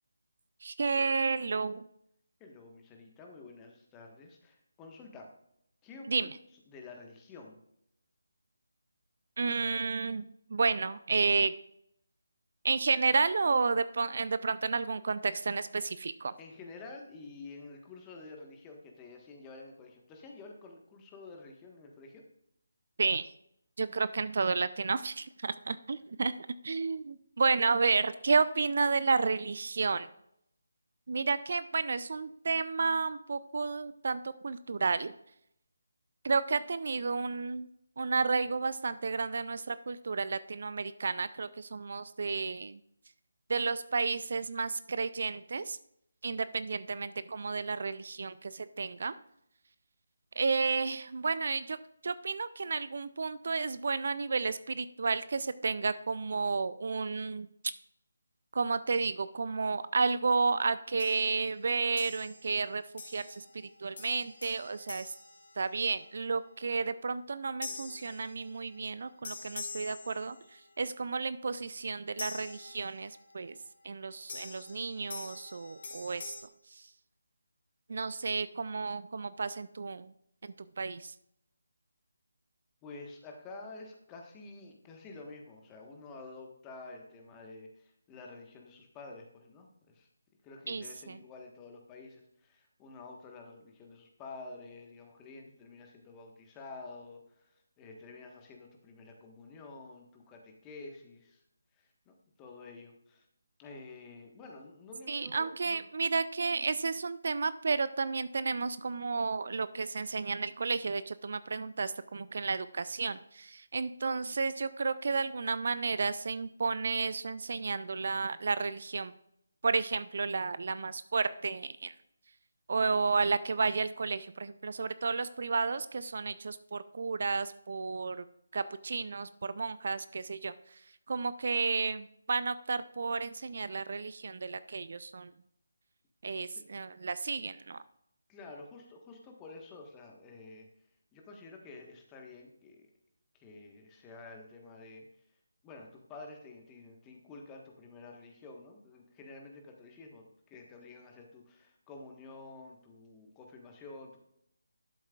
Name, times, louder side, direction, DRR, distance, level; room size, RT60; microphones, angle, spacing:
voice 1, 0.6-1.8 6.1-6.3 9.4-10.3 10.5-11.5 12.6-16.3 23.0-23.3 23.8-26.3 26.6-30.1 31.1-35.1 36.2-37.7 38.0-42.8 43.5-45.8 46.2-49.1 50.4-51.8 52.0-57.5 58.5-63.4 63.8-65.1 65.6-70.4 70.8-73.5 73.8-76.3 77.9-80.1 80.4-81.1 90.7-91.2 105.1-119.1 119.6-121.9 122.7-128.2 128.5-130.5 131.1-135.3 136.2-137.8, right 4 dB, 50° right, 15 dB, 0.4 m, -31 dB
voice 2, 2.4-5.3 5.8-6.3 6.7-7.6 16.4-22.2 82.8-90.1 90.4-101.4 101.7-103.3 103.6-105.8 136.5-136.6 138.3-140.7 141.1-142.9 143.3-145.1 145.6-154.2, left 3 dB, 15° left, 2 dB, 1.4 m, -49 dB
sound 1, 61.0-61.4 62.0-62.6 63.0-63.5 64.0-66.1 67.6-68.8 69.2-70.7 72.2-73.2 74.3-76.4, left 3 dB, 45° left, 2.4 m, -45 dB
11.5 x 7.1 x 2.5 m, 0.74 s
figure-of-eight pair, 155°, 0 cm